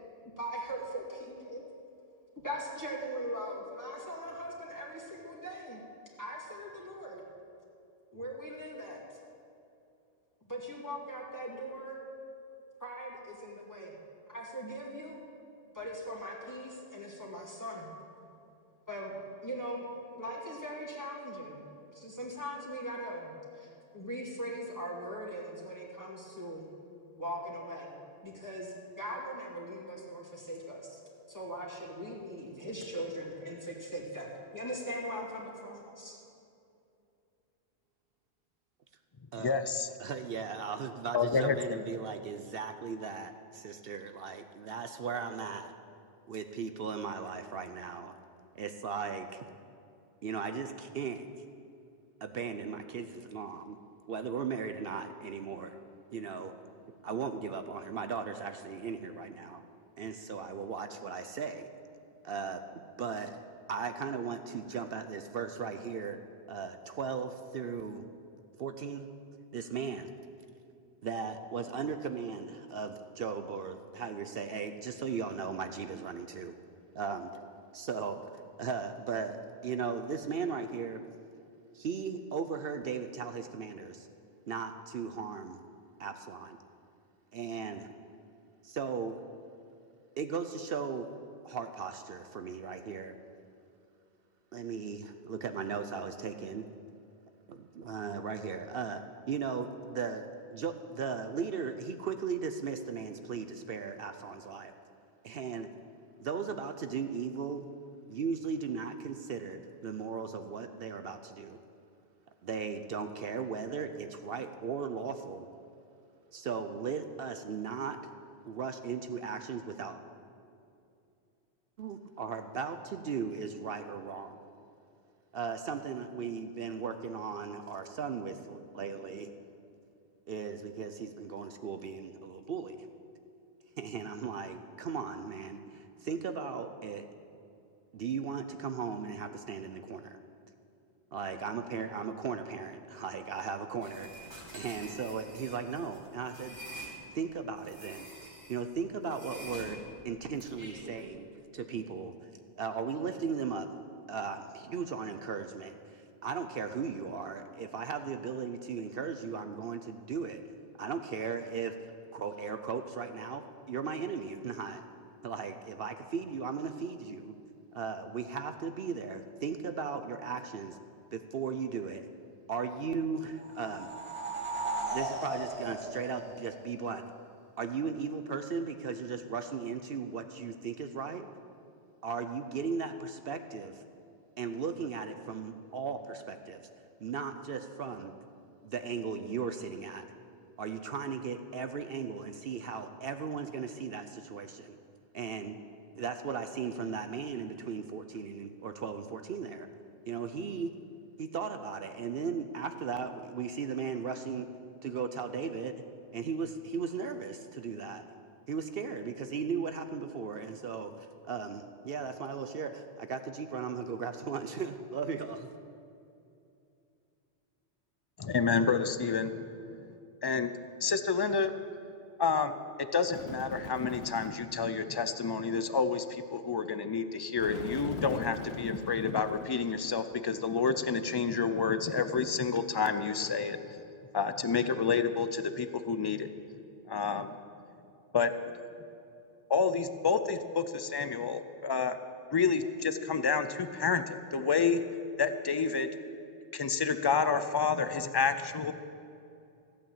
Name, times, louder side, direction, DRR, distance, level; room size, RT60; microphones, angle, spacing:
voice 1, 0.4-1.6 2.4-5.8 6.2-7.2 8.1-9.0 10.4-12.0 12.8-14.0 14.3-15.2 15.7-17.9 18.9-19.9 20.1-21.6 21.9-26.7 27.2-27.9 28.2-31.0 31.3-36.2, equal, 15° left, -4 dB, 2.3 m, -40 dB
voice 2, 39.4-39.9 41.1-41.8 218.2-219.4 219.8-219.9 220.2-220.5 220.8-221.5 222.2-233.8 234.1-236.3 236.9-237.4 238.1-238.3 239.5-242.0 242.3-244.8 245.2-245.9 246.5-248.7, left 5 dB, 40° left, 11 dB, 0.3 m, -29 dB
voice 3, 40.0-45.7 46.3-48.2 48.5-49.5 50.2-51.3 52.2-53.8 54.1-55.8 56.1-56.5 57.0-59.6 60.0-61.7 62.2-63.4 63.7-66.2 66.5-68.1 68.6-69.1 69.5-70.1 71.0-76.6 76.9-77.3 77.7-78.2 78.6-81.0 81.7-84.1 84.5-85.6 86.0-86.6 87.3-87.9 88.6-89.2 90.2-91.1 91.4-93.1 94.5-96.7 97.5-99.0 99.3-100.2 100.5-104.7 105.2-105.7 106.2-107.7 108.1-111.6 112.4-115.5 116.3-118.0 118.5-120.0 121.8-124.4 125.3-129.4 130.3-132.8 133.8-137.1 137.9-140.2 141.1-146.6 147.1-149.8 150.0-151.3 151.5-152.3 152.6-160.4 160.8-164.8 165.2-167.4 167.7-170.8 171.1-172.1 172.5-174.0 174.9-177.0 177.6-181.3 182.0-183.8 184.4-186.6 187.0-188.1 188.6-190.1 190.6-194.8 195.1-195.6 195.9-199.7 200.1-200.7 201.2-205.7 206.1-208.0 208.5-215.5, right 6 dB, 60° right, 8 dB, 0.8 m, -37 dB
sound 1, 143.8-146.9 147.6-148.6 149.1-151.1, right 1 dB, 85° right, 3.9 m, -47 dB
sound 2, 173.4-176.9, right 2 dB, 10° right, 2.1 m, -36 dB
Bird, 223.1-224.5 227.4-229.9, left 4 dB, 70° left, 1.0 m, -42 dB
15.0 x 8.6 x 7.3 m, 2.6 s
omnidirectional pair, 1.2 m